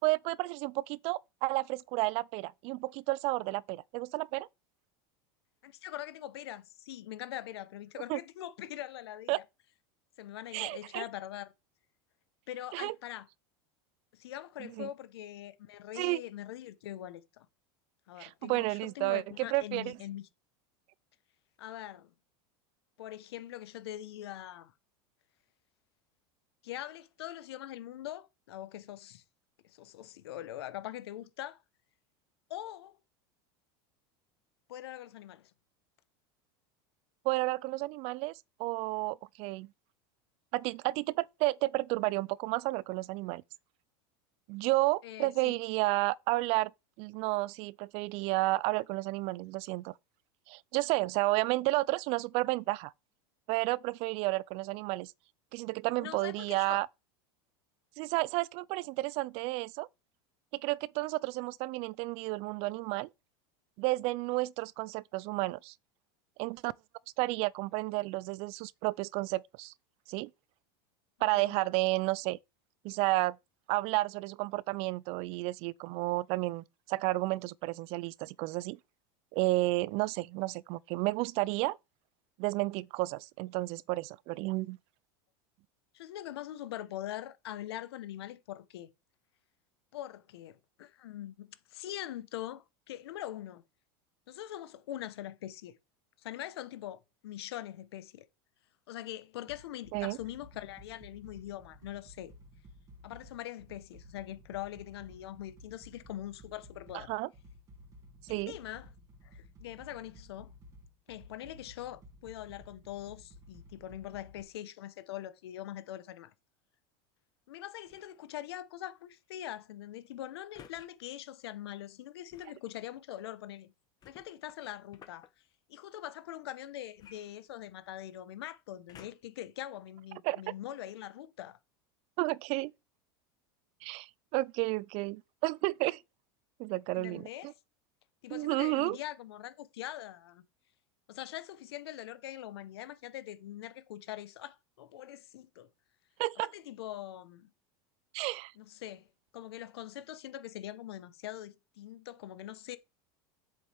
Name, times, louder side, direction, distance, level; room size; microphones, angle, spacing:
voice 1, 0.0-4.5 8.1-8.2 9.3-9.4 10.5-11.0 12.7-12.9 14.6-14.9 16.0-16.2 18.2-19.9 37.2-38.3 38.6-39.7 40.5-43.4 44.5-46.7 47.0-49.9 50.5-52.9 53.5-55.1 55.5-56.9 58.0-59.9 60.5-63.1 63.8-65.7 66.4-66.7 67.2-69.7 70.1-70.3 71.2-72.4 72.8-73.4 73.7-78.8 79.3-81.8 82.4-84.8 99.9-100.2 107.1-107.3 108.3-108.5 130.2-130.4 132.2-132.7 133.8-136.0 136.6-137.5 138.3-139.0 146.2-146.5 148.1-148.5, right 21 dB, 50° right, 0.4 m, -31 dB
voice 2, 5.6-9.4 10.2-11.5 12.5-13.3 14.1-17.5 18.1-20.2 21.6-22.1 23.0-24.7 26.6-29.2 29.6-31.6 32.5-33.0 34.7-35.5 45.0-45.5 56.0-56.8 71.3-71.6 85.9-88.9 89.9-93.6 94.3-95.7 96.2-98.3 98.9-102.3 103.0-107.1 108.3-108.9 109.2-110.5 111.1-116.3 117.5-123.7 124.0-125.3 125.7-131.6 136.9-137.5 138.2-140.4 141.1-145.7 146.4-147.5 148.6-149.1 149.3-152.8, left 13 dB, 85° left, 1.1 m, -43 dB
sound 1, 99.5-114.4, left 1 dB, 25° right, 2.3 m, -54 dB
sound 2, 117.8-118.2 120.5-120.9 122.3-122.6 124.0-125.3 127.0-127.9 128.9-129.4 130.1-130.2, left 9 dB, 30° left, 1.1 m, -56 dB
7.9 x 7.4 x 3.5 m
supercardioid pair, 130°, 13 cm